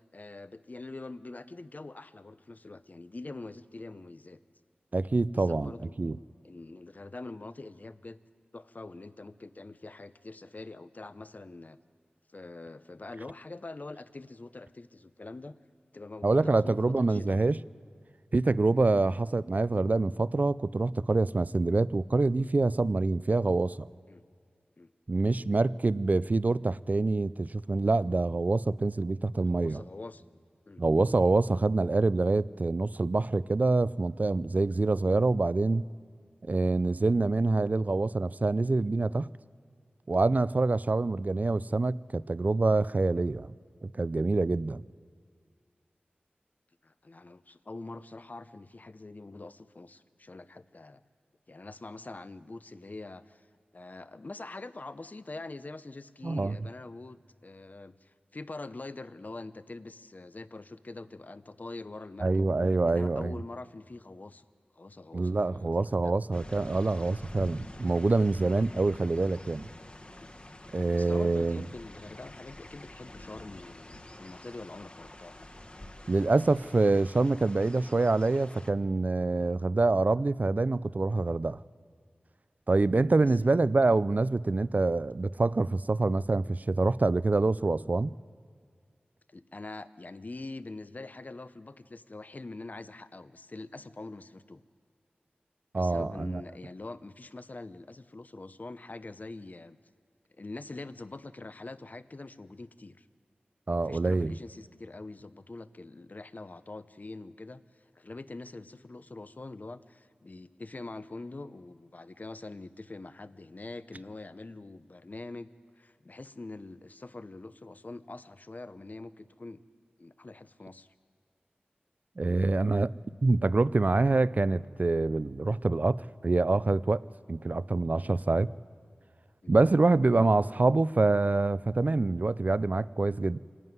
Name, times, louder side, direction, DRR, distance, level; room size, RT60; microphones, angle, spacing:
voice 1, 0.1-4.4 5.3-6.0 6.4-8.2 8.5-11.8 12.3-15.6 15.9-17.4 18.5-18.6 24.1-24.2 24.8-24.9 29.4-30.2 30.7-30.8 34.6-34.7 40.2-40.3 46.8-51.0 51.5-53.5 53.7-57.2 57.4-62.5 62.9-64.4 64.7-66.1 70.2-70.3 70.9-75.4 79.4-79.5 83.3-83.5 89.3-94.6 95.8-99.8 100.3-103.1 103.8-115.5 115.8-119.6 120.0-120.9 129.4-129.5, left 2 dB, 50° left, 13 dB, 0.8 m, -44 dB
voice 2, 4.9-5.7 6.0-6.2 16.2-17.6 18.3-23.9 25.1-29.8 30.8-35.9 36.4-39.3 40.1-43.5 43.8-44.8 56.2-56.6 62.2-63.4 65.1-69.7 70.7-71.6 76.1-81.6 82.7-88.1 95.7-96.4 103.7-104.3 122.2-122.9 123.2-128.5 129.5-133.4, right 3 dB, 45° right, 18 dB, 0.5 m, -26 dB
sound 1, 66.3-78.7, left 1 dB, 30° left, 1.3 m, -48 dB
25.5 x 11.0 x 9.5 m, 2.1 s
cardioid pair, 40°, 4 cm